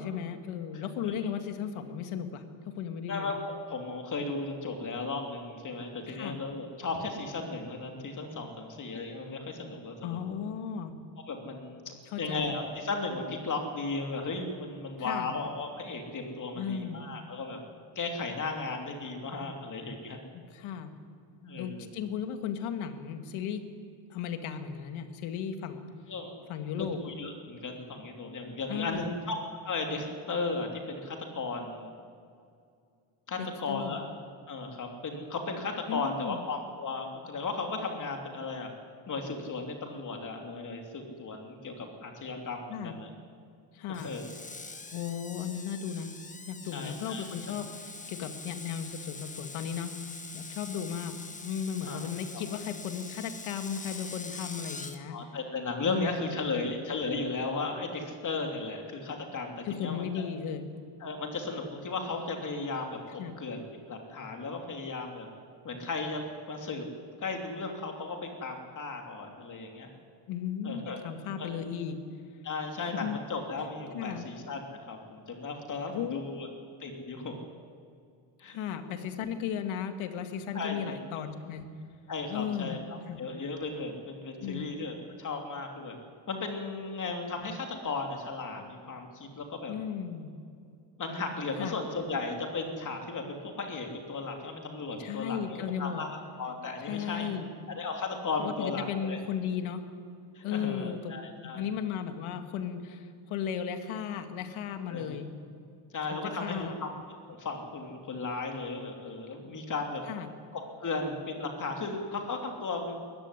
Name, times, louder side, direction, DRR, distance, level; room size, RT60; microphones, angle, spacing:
voice 1, 0.0-3.3 6.1-6.4 10.0-10.9 12.1-12.5 15.1-15.3 16.5-17.0 20.3-20.9 21.6-23.6 24.1-25.8 26.5-27.0 28.7-29.1 33.4-34.1 35.9-36.4 42.7-43.0 43.7-44.2 44.9-46.1 46.5-49.9 50.3-51.2 51.4-55.2 55.9-56.7 59.6-60.7 63.2-63.4 70.3-72.0 73.0-73.2 73.9-74.3 75.9-76.2 78.5-81.7 82.3-83.2 84.4-84.7 89.7-90.3 91.6-91.8 95.0-96.1 96.8-97.5 98.4-99.8 100.4-101.1 101.4-105.3 106.1-106.7 110.1-110.3, left 8 dB, 75° left, 7 dB, 2.2 m, -35 dB
voice 2, 0.7-1.1 3.1-10.4 11.3-17.6 17.9-20.2 21.4-21.9 26.1-26.5 26.9-29.4 29.6-31.9 33.3-34.1 34.5-38.7 39.1-43.1 43.9-44.3 46.7-47.5 51.8-52.0 52.3-52.4 55.1-60.3 61.0-63.6 63.9-65.3 65.6-66.9 67.2-69.9 70.6-71.0 71.4-71.6 72.4-76.5 76.8-77.4 78.4-78.6 80.5-81.0 82.1-86.0 86.3-89.7 91.0-96.1 96.4-97.3 97.7-99.2 100.3-101.6 104.9-105.2 105.9-106.9 107.3-110.0 110.5-112.9, left 3 dB, 40° left, 3 dB, 3.0 m, -35 dB
Screech, 43.9-55.0, left 3 dB, 15° left, 1.3 m, -44 dB
20.0 x 15.0 x 9.9 m, 2.3 s
cardioid pair, 115°, 49 cm